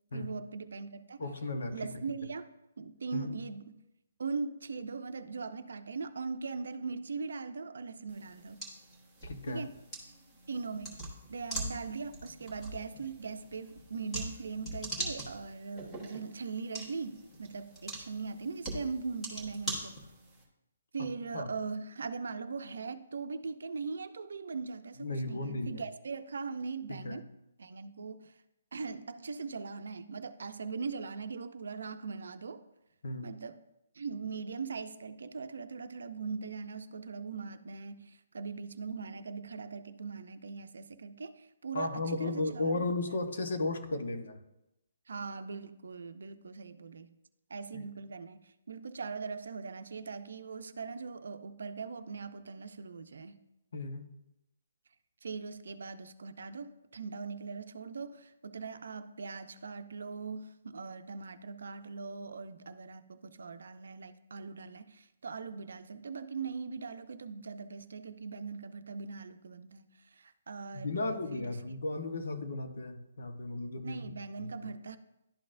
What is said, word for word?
ये वर्ब पे डिपेंड करता है। लहसुन लिया, तीन ये उन छेदों मतलब जो आपने काटे ना उनके अंदर मिर्ची भी डाल दो और लहसुन भी डाल दो, ठीक है, तीनों में डाल दिया। उसके बाद गैस में गैस पे मीडियम फ्लेम करके और छलनी रख ली, मतलब एक छलनी आती है ना जिससे हम भूनते हैं बैंगन को। फिर अगर मान लो वो है तो भी ठीक है, नहीं है तो भी बन जाता है, सब कुछ नहीं है। फिर गैस पे रखा हमने बैंगन, बैंगन को अच्छे से जलाना है, मतलब ऐसा भी नहीं जलाना है कि वो पूरा राख बना दो, मतलब मीडियम साइज करके थोड़ा थोड़ा थोड़ा थोड़ा भूनते जाना है उसको, थोड़ा घुमाना है, कभी बीच में घुमाना है, कभी खड़ा करके घुमाना है, कहीं ऐसे ऐसे करके पूरा अच्छी तरह से ओवरऑल उसको अच्छे से रोस्ट कर लेना है। हाँ बिल्कुल बिल्कुल सही बोले, ऐसे ही बिल्कुल करना है, बिल्कुल चारों तरफ से हो जाना चाहिए ताकि वो उसका ना जो ऊपर का वो अपने आप उतरना शुरू हो जाए। फिर उसके बाद उसको हटा दो, ठंडा होने के लिए छोड़ दो। उतना आप प्याज काट लो और टमाटर काट लो, और अगर आपको कुछ और डालना है लाइक आलू डालना है तो आलू भी डाल सकते हो, बाकी नहीं भी डालोगे तो ज़्यादा बेस्ट है क्योंकि बैंगन का भरता बिना आलू के बनता है। बिना आलू के? हम तो आलू के साथ ही बनाते हैं यहाँ पे, मतलब नहीं बैंगन का भरता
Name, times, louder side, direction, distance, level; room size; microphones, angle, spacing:
voice 1, 0.1-1.2 1.7-3.8 4.2-8.7 9.5-9.8 10.5-11.0 11.3-20.0 20.9-27.3 27.6-28.3 28.7-32.6 33.2-33.6 33.9-42.9 45.1-47.2 47.5-53.4 55.2-71.6 73.8-75.0, right 4 dB, 75° right, 0.5 m, -40 dB
voice 2, 1.2-1.8 3.1-3.3 9.2-9.6 21.0-21.1 21.3-21.5 25.0-25.8 27.0-27.2 33.0-33.3 41.7-44.4 47.7-47.8 53.7-54.1 70.7-74.1 74.4-74.5, left 2 dB, 65° left, 0.9 m, -35 dB
sound 1, 8.1-20.4, right 1 dB, 5° left, 1.2 m, -43 dB
11.5 x 4.2 x 2.5 m
hypercardioid pair, 175°, 0 cm